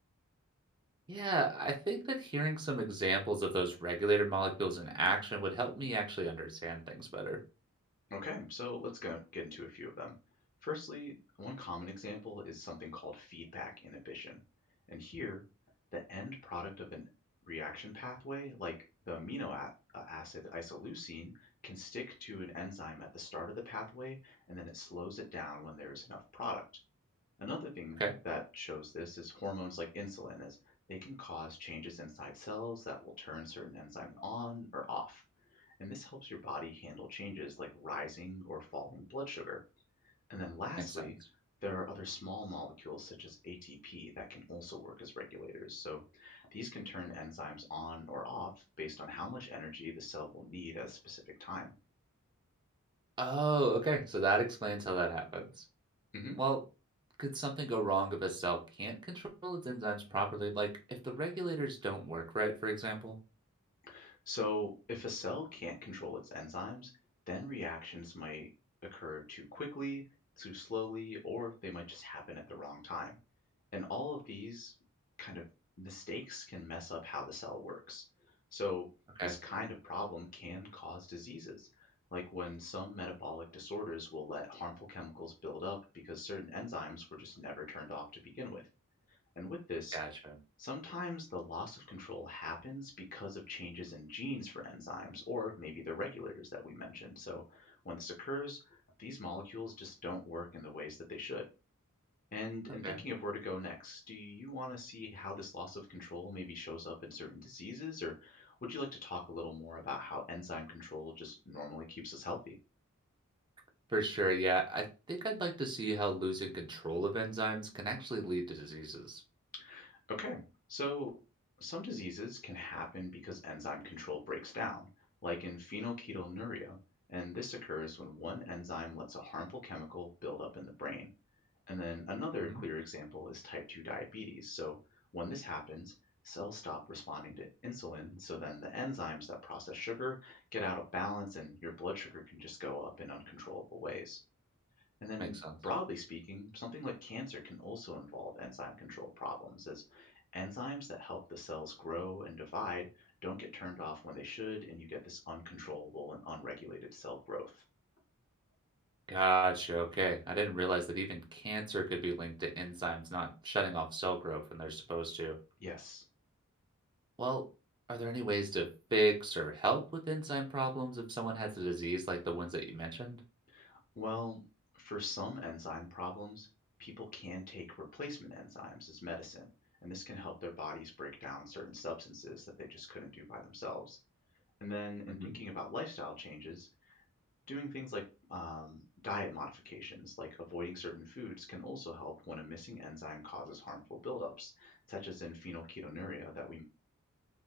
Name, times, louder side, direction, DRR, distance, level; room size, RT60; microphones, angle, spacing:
voice 1, 1.1-7.4 28.0-28.1 41.0-41.1 53.2-55.6 56.4-56.6 57.2-63.2 79.2-79.3 89.9-90.4 102.8-103.0 113.9-119.2 132.5-132.6 145.2-145.5 159.1-165.4 167.2-167.5 167.9-173.2 185.1-185.3, right 2 dB, 20° right, 3 dB, 0.7 m, -34 dB
voice 2, 8.1-10.1 10.6-14.4 14.9-15.4 15.9-17.1 17.5-18.7 19.1-26.6 27.4-28.0 28.2-30.6 30.9-35.2 35.5-39.6 40.3-41.1 41.6-51.7 56.1-56.4 63.8-66.9 67.3-68.5 68.9-70.0 70.4-73.2 73.7-74.7 75.2-75.4 75.8-78.0 78.5-78.9 79.2-85.8 86.0-88.1 88.3-88.6 89.4-90.0 90.6-101.4 102.3-112.6 119.5-120.4 120.7-121.1 121.6-124.9 125.2-126.8 127.1-131.1 131.7-134.8 135.1-135.9 136.2-144.2 145.0-145.3 145.6-157.6 165.6-166.0 173.5-174.4 174.7-176.5 176.8-179.5 179.8-184.0 184.6-187.0 187.5-188.0 188.3-196.6, left 3 dB, 40° left, 0 dB, 0.7 m, -42 dB
3.6 x 2.6 x 2.4 m, 0.29 s
head